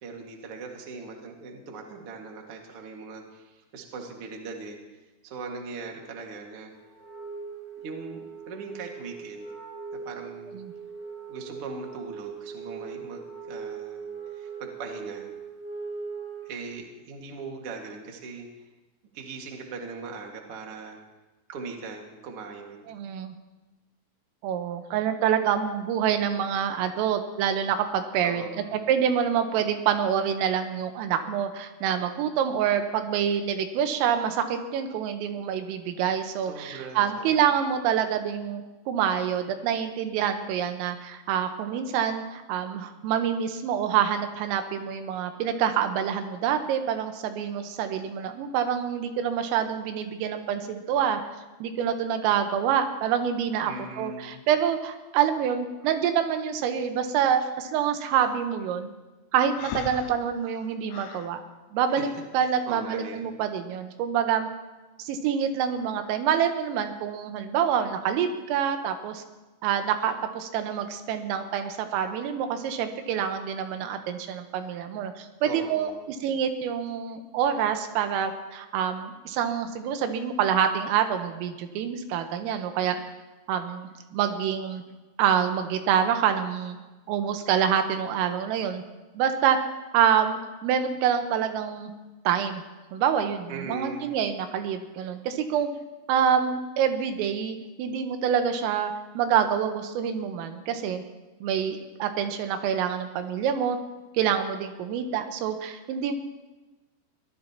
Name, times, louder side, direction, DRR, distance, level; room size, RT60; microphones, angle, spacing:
voice 1, 0.0-4.8 5.2-6.7 7.8-9.5 9.9-10.5 11.3-15.3 16.4-18.5 19.1-21.0 21.5-22.8 28.2-28.7 36.4-37.5 53.6-54.4 61.9-62.1 62.4-63.3 75.4-76.1 93.5-94.1, right 4 dB, 70° right, 1 dB, 1.3 m, -40 dB
Wind instrument woodwind instrument, 6.9-16.7, right 5 dB, 50° right, 5.5 m, -40 dB
voice 2, 22.9-23.3 24.4-28.4 28.7-51.2 51.6-53.7 54.0-58.9 59.3-61.4 61.7-62.1 62.3-64.5 65.0-69.2 69.6-83.0 83.5-84.8 85.2-86.8 87.1-88.8 89.2-89.6 89.9-91.9 92.3-92.6 92.9-95.7 96.1-101.0 101.4-103.8 104.2-106.1, right 8 dB, 90° right, 7 dB, 3.7 m, -26 dB
Breathing, 59.6-61.3, left 9 dB, 80° left, 3.2 m, -38 dB
23.5 x 17.5 x 2.9 m, 1.1 s
omnidirectional pair, 5.9 m